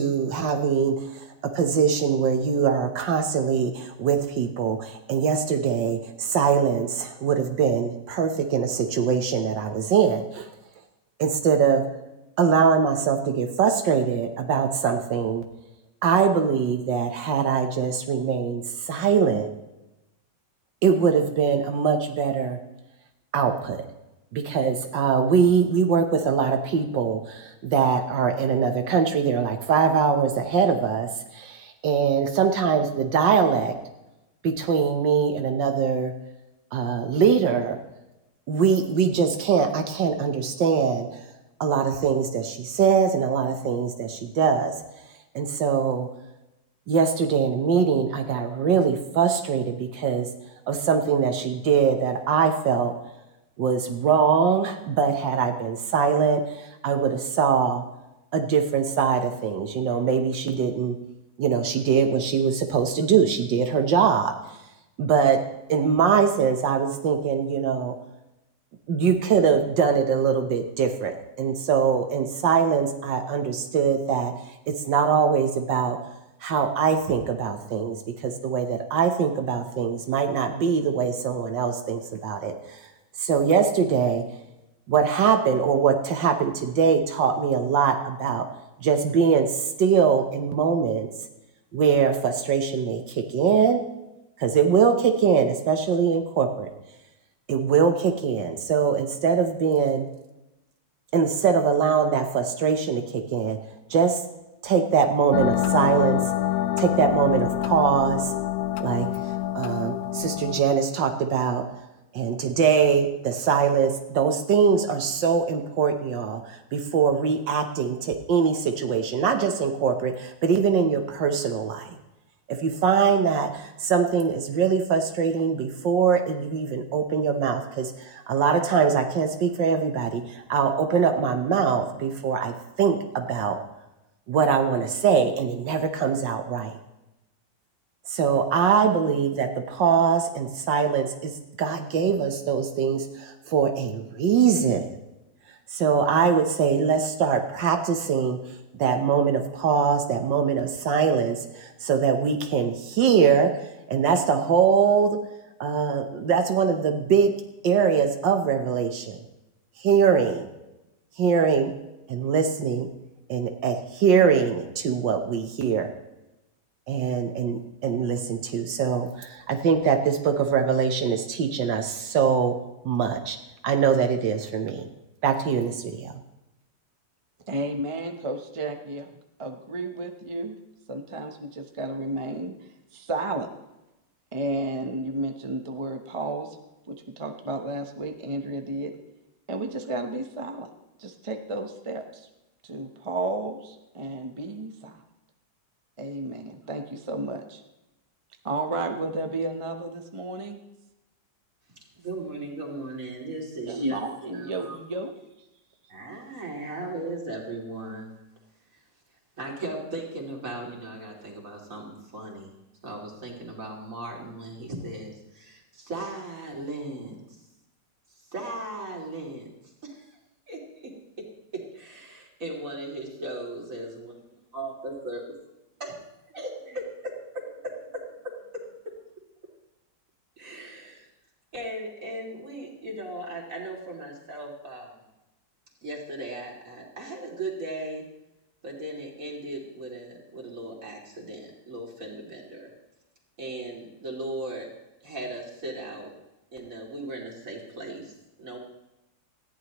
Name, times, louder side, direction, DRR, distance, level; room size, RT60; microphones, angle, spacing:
voice 1, 0.0-10.5 11.2-11.9 12.4-15.4 16.0-19.5 20.8-22.6 23.3-23.9 24.3-33.8 34.4-36.1 36.7-37.8 38.5-41.1 41.6-44.8 45.4-46.1 46.9-50.3 50.7-52.9 53.6-57.8 58.3-61.0 61.4-64.4 65.0-65.4 65.7-68.0 68.9-74.3 74.7-76.0 76.4-78.0 78.2-82.8 83.2-84.2 84.9-88.5 88.8-89.5 89.8-91.1 91.7-93.8 94.4-96.7 97.5-100.1 101.1-103.6 103.9-104.2 104.6-106.2 106.8-108.3 108.8-109.1 109.6-111.7 112.1-122.0 122.5-133.6 134.3-136.7 138.1-141.3 141.6-144.9 145.7-148.4 148.8-153.6 153.9-155.2 155.6-157.3 157.6-159.2 159.8-160.5 161.2-161.7 162.1-162.9 163.3-165.9 166.9-172.6 172.9-173.4 173.6-174.8 175.2-176.1, right 6 dB, 90° right, 6 dB, 1.7 m, -22 dB
sound 1, 105.3-110.6, left 14 dB, 65° left, 1.1 m, -26 dB
voice 2, 177.4-179.1 179.4-180.6 180.9-182.5 182.9-183.5 184.3-186.6 186.9-188.9 189.5-190.7 191.0-192.3 192.6-195.0 196.0-197.6 198.4-200.6 202.0-202.1 203.7-205.1, right 2 dB, 25° right, 5 dB, 0.7 m, -32 dB
voice 3, 202.0-204.8 205.9-208.1 208.7-208.8 209.4-212.5 212.8-217.4 218.1-219.5 219.8-220.2 220.5-220.9 221.2-221.3 221.5-224.2 224.5-225.2 225.8-225.9 226.3-228.0 230.4-231.1 231.5-235.0 235.8-238.0 238.6-242.7 243.4-244.7 245.0-246.1 246.5-248.6, right 2 dB, 50° right, -1 dB, 3.2 m, -37 dB
19.0 x 14.5 x 3.1 m, 0.94 s
omnidirectional pair, 1.9 m